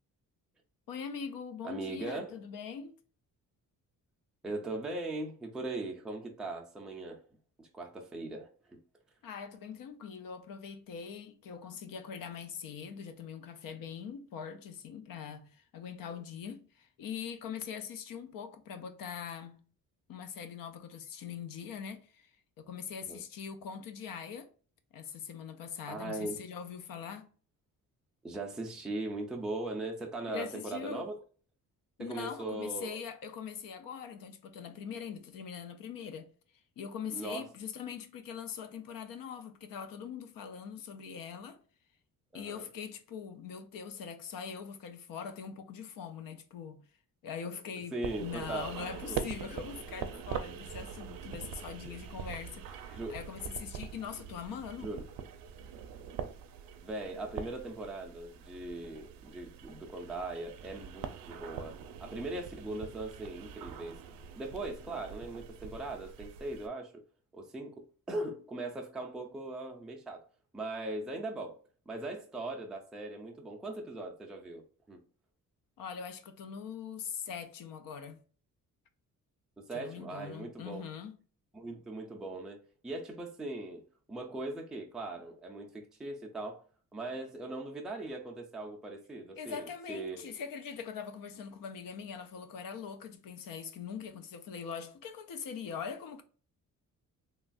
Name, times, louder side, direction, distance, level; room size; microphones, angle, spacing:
voice 1, 0.9-2.9 9.2-19.6 20.1-22.3 22.6-24.5 24.9-27.3 30.3-31.1 32.0-36.3 36.8-41.6 42.3-46.8 47.2-54.9 75.8-78.2 79.7-81.1 89.3-96.2, left 7 dB, 85° left, 0.6 m, -42 dB
voice 2, 1.6-2.4 4.4-7.2 7.6-8.8 23.0-23.2 25.9-26.4 28.2-31.2 32.0-33.0 37.1-37.5 42.3-42.7 47.9-48.8 49.1-49.2 50.1-50.2 51.8-52.0 52.9-53.2 54.8-55.1 56.8-64.0 64.4-66.9 67.3-70.3 70.5-71.6 71.9-74.6 74.9-75.0 79.6-80.9 81.5-83.8 84.1-86.6 86.9-90.2, right 2 dB, ahead, 0.3 m, -40 dB
sound 1, 48.0-66.7, right 7 dB, 85° right, 0.5 m, -43 dB
3.1 x 2.3 x 2.4 m
wide cardioid pair, 175°, 33 cm